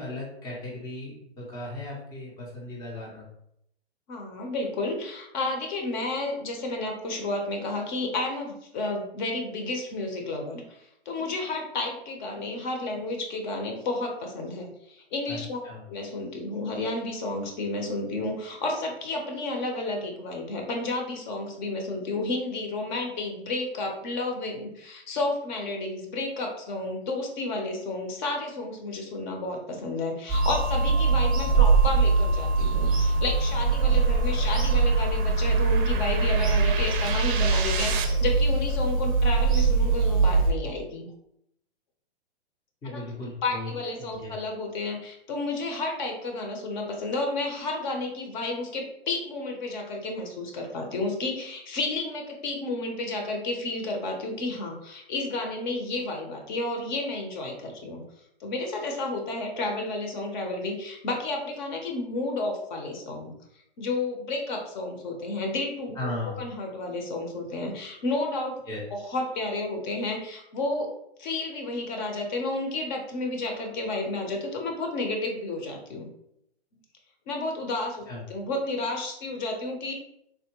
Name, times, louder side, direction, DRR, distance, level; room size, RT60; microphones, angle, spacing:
voice 1, 0.0-3.3 15.3-15.4 15.6-15.8 42.8-43.7 44.0-44.4 66.0-66.4 68.7-68.8 78.1-78.3, left 2 dB, 10° left, -5 dB, 0.5 m, -36 dB
voice 2, 4.1-10.8 11.1-15.6 15.9-41.1 42.9-43.0 43.4-58.0 58.4-63.3 63.8-65.9 66.3-68.6 68.9-70.9 71.2-76.1 77.3-79.9, left 2 dB, 45° left, 2 dB, 0.8 m, -31 dB
Bird vocalization bird call bird song / Telephone, 30.3-40.5, right 4 dB, 15° right, 0.8 m, -22 dB
sound 1, 31.4-38.0, right 8 dB, 55° right, 0.4 m, -36 dB
3.4 x 2.1 x 2.9 m, 0.76 s
hypercardioid pair, 135°, 32 cm